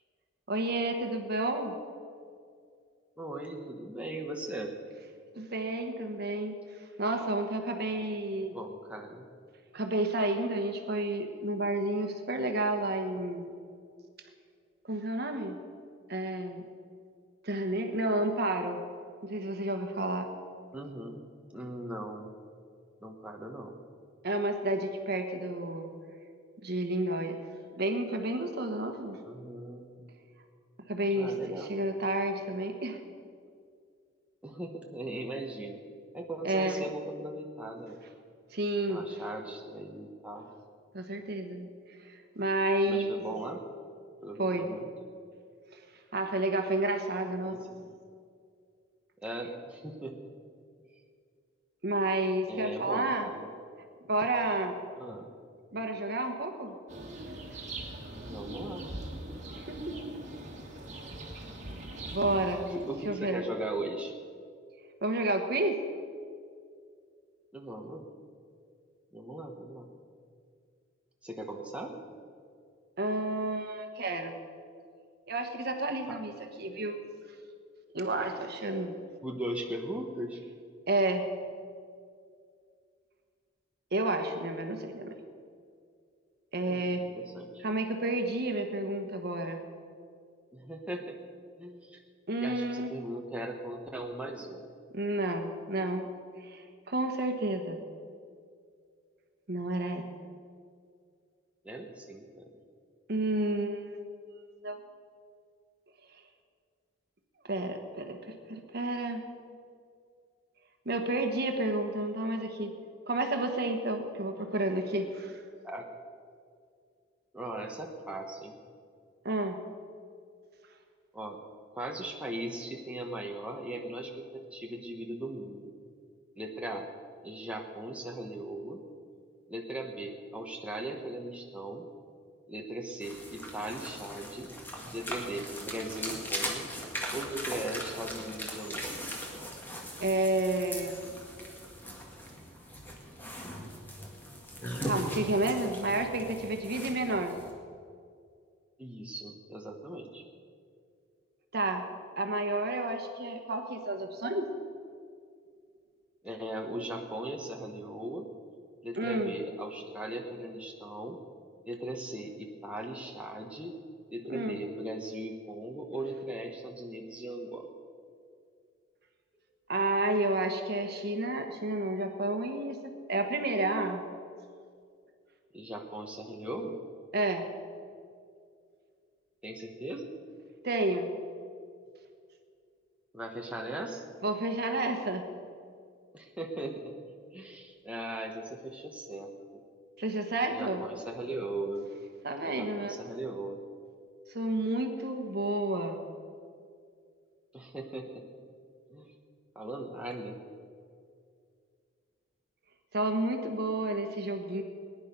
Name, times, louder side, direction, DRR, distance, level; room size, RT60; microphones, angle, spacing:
voice 1, 0.5-1.7 5.4-6.5 7.0-8.5 9.7-13.5 14.9-15.6 16.1-16.6 17.4-18.8 19.2-20.3 24.2-25.9 26.6-27.4 27.8-29.2 30.9-31.3 31.7-33.0 36.4-36.8 38.5-39.0 40.9-41.7 42.0-43.1 44.4-44.7 46.1-47.8 51.8-53.3 54.1-54.8 55.7-56.8 59.6-59.9 62.1-62.6 63.0-63.4 65.0-65.8 73.0-74.4 75.3-76.3 76.6-77.0 77.9-78.9 80.9-81.3 83.9-85.1 86.5-87.0 87.6-89.6 92.3-92.9 94.9-96.1 96.4-97.8 99.5-100.1 103.1-103.9 104.4-104.8 107.5-108.2 108.5-109.2 110.8-112.7 113.1-115.3 119.2-119.6 140.0-141.1 144.8-147.4 151.5-151.8 152.2-154.5 159.0-159.3 164.3-164.6 169.7-172.8 173.1-174.0 177.1-177.4 180.6-181.1 184.2-185.2 190.0-190.8 192.2-193.0 194.3-196.0 202.9-204.6, right 1 dB, 55° right, 5 dB, 1.3 m, -30 dB
voice 2, 3.2-4.7 8.0-8.1 8.5-9.2 20.7-21.2 21.5-22.3 23.0-23.8 29.2-30.0 31.1-31.8 34.4-35.8 36.1-38.0 38.9-40.5 42.9-43.6 44.2-44.9 47.4-47.9 49.2-50.2 52.5-53.5 55.0-55.3 58.1-58.8 62.7-64.1 67.5-68.1 69.1-69.9 71.2-71.9 76.1-76.2 79.2-80.4 86.7-87.6 90.5-91.1 91.6-92.0 92.4-94.6 101.6-102.4 115.6-115.9 117.3-118.6 121.1-121.4 121.7-125.7 126.4-126.9 127.2-128.8 129.5-131.9 132.5-134.5 134.9-136.7 137.1-139.0 148.8-150.2 156.2-158.3 158.8-161.2 161.6-163.7 164.1-167.7 175.5-176.8 179.4-180.1 183.1-184.0 186.1-187.0 187.3-189.3 190.5-191.8 192.4-193.6 197.5-198.2 198.9-199.1 199.5-200.4, right 1 dB, 5° right, 1 dB, 1.1 m, -39 dB
sound 1, 56.9-63.2, right 1 dB, 40° right, 2.0 m, -42 dB
sound 2, 133.0-147.5, equal, 10° left, 1.9 m, -40 dB
19.0 x 10.5 x 5.4 m, 2.2 s
head